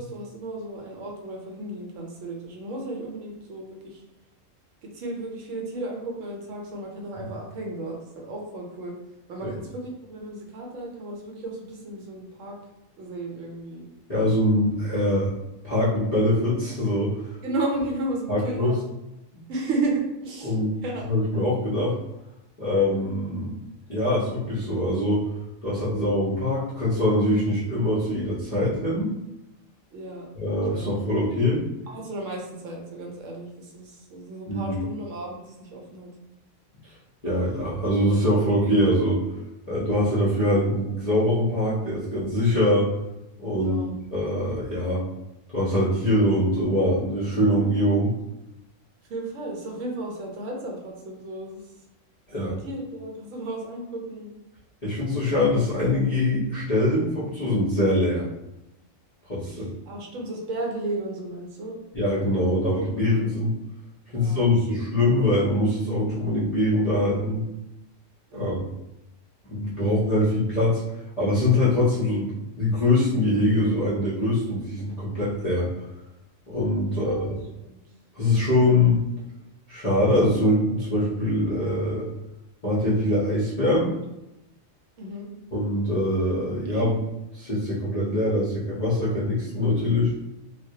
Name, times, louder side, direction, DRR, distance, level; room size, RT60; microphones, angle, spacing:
voice 1, 0.0-4.0 4.8-9.0 9.3-12.6 13.0-13.9 17.4-18.8 19.5-20.5 20.8-21.1 29.9-30.2 30.7-31.0 31.9-36.1 43.5-44.0 49.1-51.8 52.4-54.3 59.5-61.8 64.1-64.5 68.3-68.5 76.8-77.8 85.0-85.3 86.7-86.9, right 2 dB, 80° right, -1 dB, 1.0 m, -34 dB
voice 2, 14.1-15.3 15.6-17.1 18.3-18.8 19.3-19.4 20.4-20.7 21.1-22.0 22.6-23.6 23.9-25.2 25.6-29.1 30.4-31.6 34.5-34.8 37.2-39.2 39.7-42.9 43.4-43.8 44.1-45.1 45.5-48.1 52.3-52.5 54.8-58.2 59.3-59.7 61.9-63.5 64.1-67.4 68.3-68.6 69.4-70.8 71.2-75.9 76.5-77.4 78.1-79.0 79.7-82.1 82.6-83.9 85.5-87.0 87.4-90.1, left 1 dB, 45° left, -10 dB, 0.5 m, -23 dB
2.2 x 2.1 x 2.6 m, 0.93 s
omnidirectional pair, 1.4 m